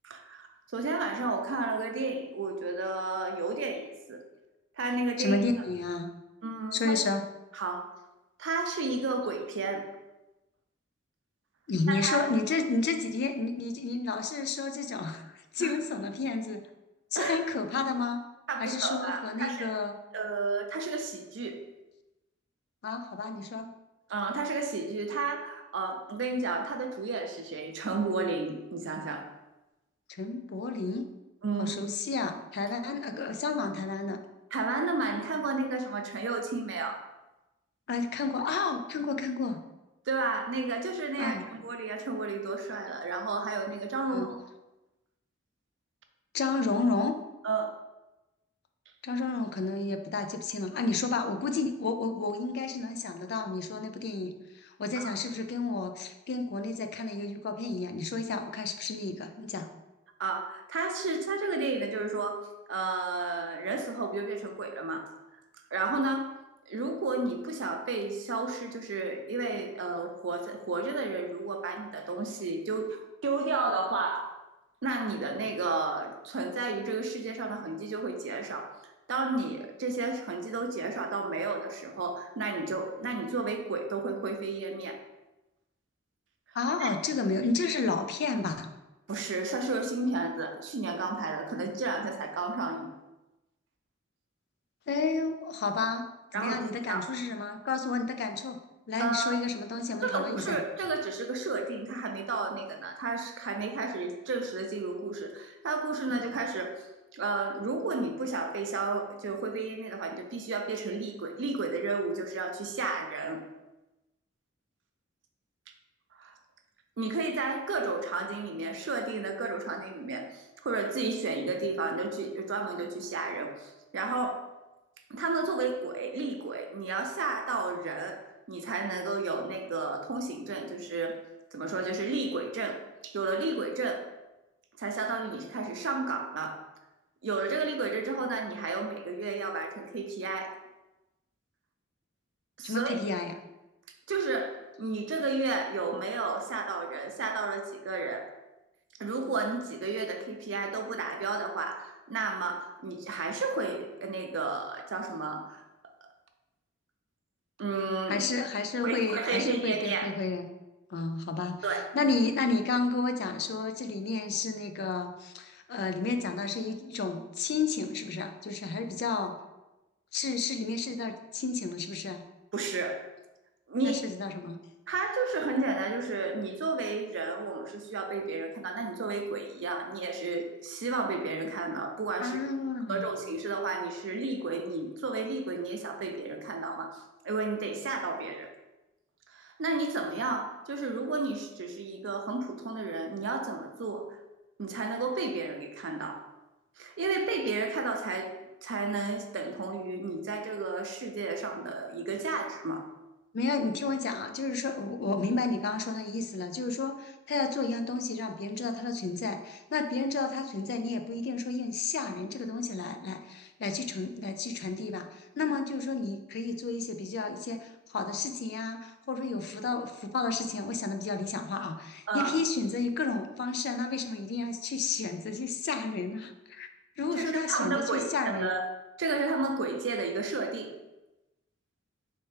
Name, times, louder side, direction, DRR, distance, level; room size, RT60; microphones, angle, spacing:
voice 1, 0.0-4.2 4.8-5.4 6.4-7.1 7.5-7.9 8.4-9.9 11.9-12.3 15.6-15.7 17.1-17.4 18.5-19.7 20.1-21.6 24.1-29.3 31.4-31.8 34.5-37.0 40.1-44.4 47.4-47.8 55.0-55.1 60.2-65.1 65.7-66.3 66.7-74.3 74.8-78.7 79.1-85.0 86.8-86.9 89.1-92.9 96.3-97.1 99.0-99.4 100.0-106.8 107.1-113.4 116.2-116.3 117.0-124.5 125.1-131.2 131.5-134.1 134.8-136.6 137.2-140.6 142.6-143.0 144.1-148.3 149.0-155.6 157.6-158.2 158.8-160.1 161.6-161.9 172.5-173.1 173.7-174.0 174.9-182.4 182.9-188.5 189.3-194.1 194.6-196.3 196.8-198.3 198.6-202.9 222.1-222.4 227.2-228.7 229.0-230.7, right 3 dB, 70° right, 5 dB, 0.5 m, -32 dB
voice 2, 5.2-6.1 6.7-7.3 11.7-16.6 17.1-18.2 18.6-20.0 22.8-23.7 30.2-31.1 31.6-34.2 37.9-39.6 41.2-41.4 44.1-44.3 46.3-47.2 49.0-59.7 86.5-88.7 94.9-96.1 96.3-98.6 98.9-100.6 142.6-143.4 158.1-160.5 160.9-161.6 161.9-169.4 170.1-172.2 173.8-174.6 182.2-183.1 203.3-226.7 227.0-228.5, left 4 dB, 60° left, 8 dB, 0.4 m, -31 dB
4.2 x 3.3 x 3.2 m, 0.99 s
head